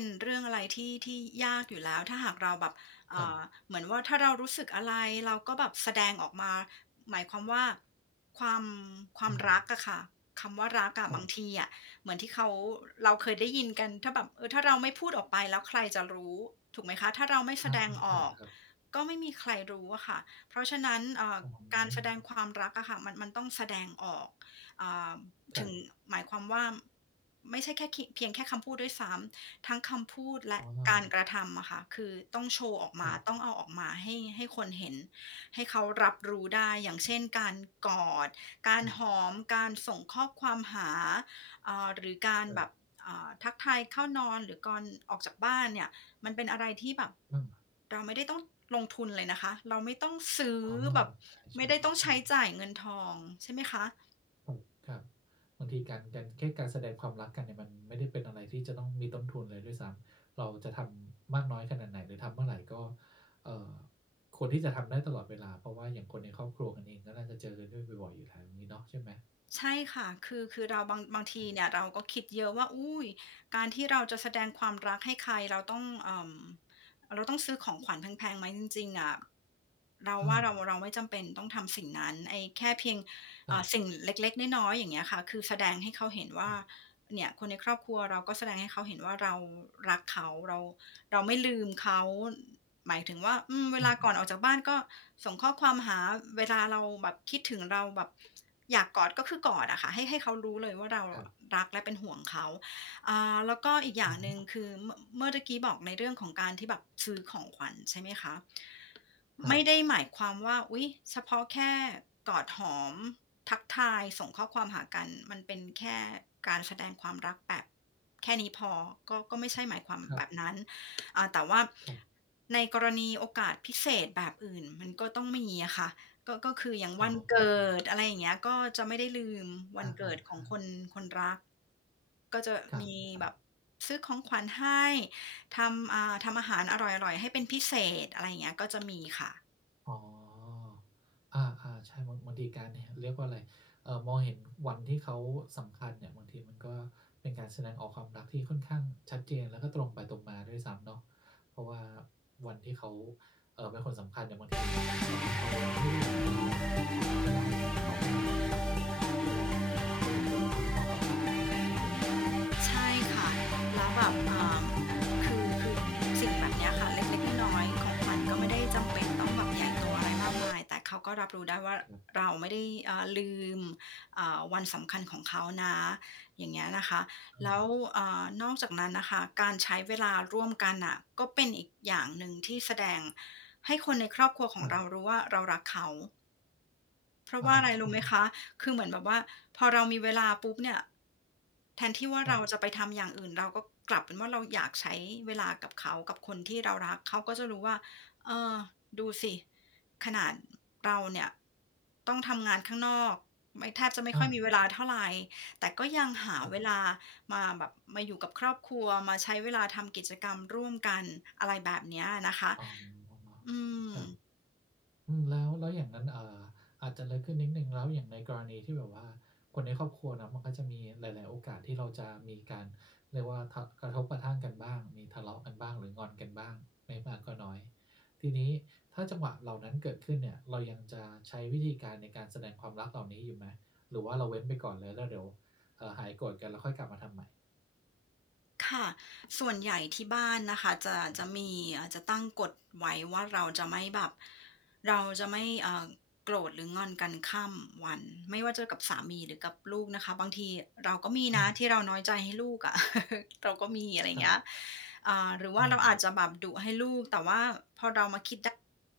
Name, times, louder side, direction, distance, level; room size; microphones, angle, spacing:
voice 1, 0.0-7.8 8.3-10.1 10.4-16.5 16.7-18.6 18.9-21.4 21.7-25.8 26.1-26.8 27.4-42.7 43.0-47.1 47.9-48.4 48.7-51.1 51.5-53.9 69.5-79.2 80.0-92.6 92.9-98.3 98.7-101.2 101.5-108.9 109.4-112.0 112.3-113.2 113.5-117.6 118.2-121.9 122.5-131.4 132.3-133.3 133.8-139.4 162.6-164.8 165.2-165.9 166.1-171.8 172.1-186.1 187.3-190.8 191.8-199.4 200.0-200.4 200.8-201.3 202.1-203.2 203.5-212.8 213.4-214.2 238.6-244.5 244.8-245.9 246.3-258.5, left 6 dB, 75° left, 0.4 m, -34 dB
voice 2, 17.6-18.5 21.4-22.2 25.5-25.7 30.6-31.0 33.0-33.1 38.8-38.9 42.5-42.6 47.3-47.5 50.6-51.1 52.0-52.2 54.5-55.1 55.6-63.8 64.3-69.2 80.2-80.5 83.5-83.6 86.4-86.5 93.8-93.9 101.1-101.3 104.0-104.3 104.6-104.7 109.4-109.6 120.0-120.2 121.9-122.0 127.0-127.7 129.8-130.5 132.7-132.9 133.1-133.3 139.9-140.8 141.3-152.1 152.4-154.8 155.1-158.6 158.9-159.6 160.0-162.2 171.9-172.0 177.4-177.6 184.6-184.7 187.4-187.9 192.2-192.4 204.1-204.3 206.4-206.5 212.6-213.4 213.9-214.1 215.1-233.5 233.9-235.3 235.8-237.3 241.1-241.2 251.3-251.5 254.1-254.3 255.6-255.9, right 1 dB, 25° right, 1.1 m, -40 dB
sound 1, 154.5-170.5, left 1 dB, 5° left, 0.5 m, -33 dB
4.5 x 3.7 x 2.6 m
head